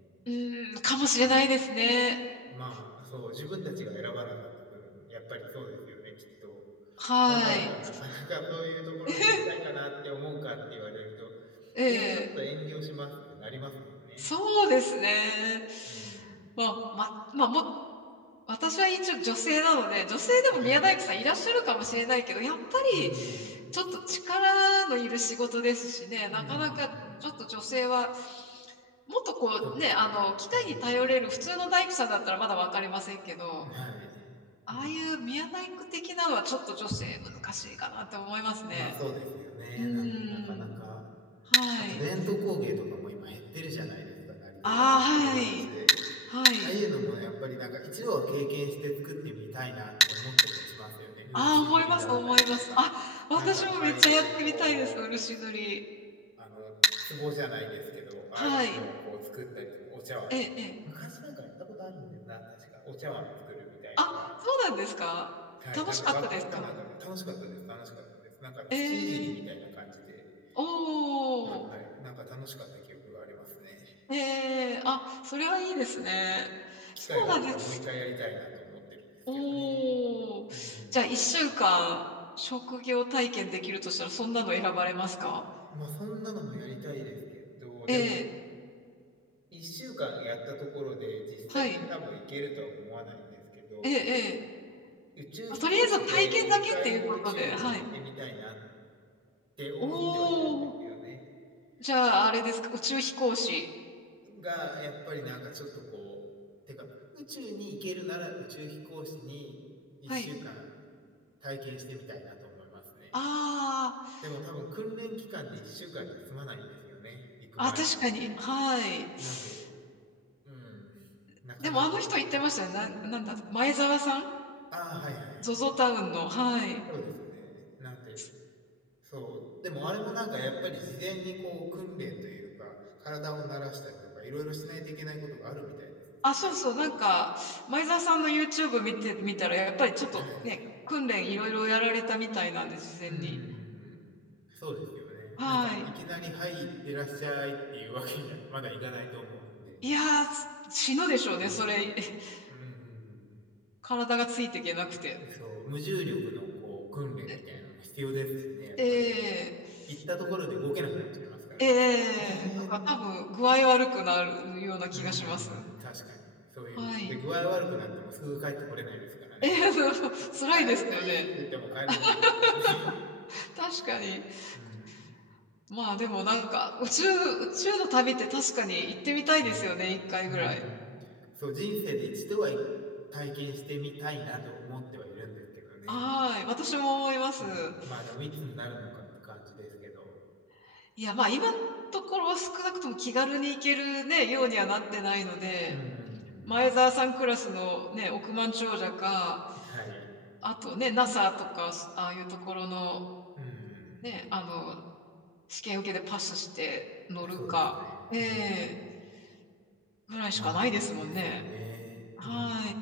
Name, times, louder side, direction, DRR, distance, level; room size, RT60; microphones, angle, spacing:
voice 1, 0.3-2.2 7.0-7.7 9.1-9.5 11.7-12.3 14.2-17.6 18.5-26.9 27.2-28.7 29.1-33.7 34.7-38.9 39.8-40.8 41.5-42.0 44.6-45.7 46.3-46.7 51.3-55.8 58.3-58.8 60.3-60.7 64.0-64.1 64.4-65.3 65.7-66.6 68.7-69.3 70.6-71.7 74.1-77.8 79.3-82.0 82.4-85.4 87.9-88.2 91.5-91.8 93.8-94.4 95.6-97.8 99.8-100.7 101.8-103.7 110.1-110.3 113.1-114.2 117.6-119.6 121.6-124.3 125.4-126.8 128.2-128.3 136.2-140.6 140.9-143.4 145.4-145.8 149.8-152.5 153.8-155.2 157.3-157.4 158.8-159.8 161.6-165.6 166.8-167.1 169.4-171.2 171.9-172.7 173.3-174.6 174.9-175.1 175.7-180.6 185.9-187.9 190.6-191.6 191.9-195.8 196.4-199.7 200.4-203.0 204.0-204.7 205.5-206.8 207.1-207.7 208.1-208.8 210.1-211.4 212.2-212.7, left 2 dB, 25° left, 0 dB, 2.2 m, -29 dB
voice 2, 2.3-6.1 6.4-6.6 6.9-11.6 11.9-14.3 15.9-16.3 20.6-20.9 22.9-23.7 26.2-27.2 29.6-29.7 30.5-30.9 33.6-34.2 34.7-34.9 38.4-41.1 41.5-46.0 46.3-52.9 53.3-55.0 55.3-55.4 56.4-56.7 57.0-60.4 60.8-64.3 65.6-70.2 71.4-73.9 77.0-78.8 79.3-79.9 80.5-81.0 85.7-88.1 89.5-93.9 95.2-98.5 99.6-101.2 104.2-106.2 106.7-106.8 107.1-109.6 110.0-110.7 111.4-113.2 114.2-118.0 119.2-119.6 120.4-120.9 121.4-122.1 124.7-125.6 126.9-128.2 129.0-136.0 136.4-136.5 140.1-140.6 143.0-144.1 144.5-149.8 151.5-151.7 152.5-153.4 155.1-159.2 159.9-161.7 162.2-162.7 164.9-166.2 166.5-169.6 170.5-172.1 172.4-172.8 173.8-174.0 174.5-175.0 179.4-179.6 180.3-180.8 181.4-182.6 183.1-186.0 187.4-190.2 195.6-196.7 199.6-200.1 203.4-204.0 207.2-208.5 210.3-210.7 211.0-212.6, equal, 20° right, -3 dB, 6.4 m, -39 dB
sound 1, 41.5-41.7 45.9-46.1 46.4-46.6 50.0-50.5 52.4-52.5 54.0-54.2 56.8-57.0, equal, ahead, 1.9 m, -23 dB
26.0 x 17.0 x 8.1 m, 2.2 s
head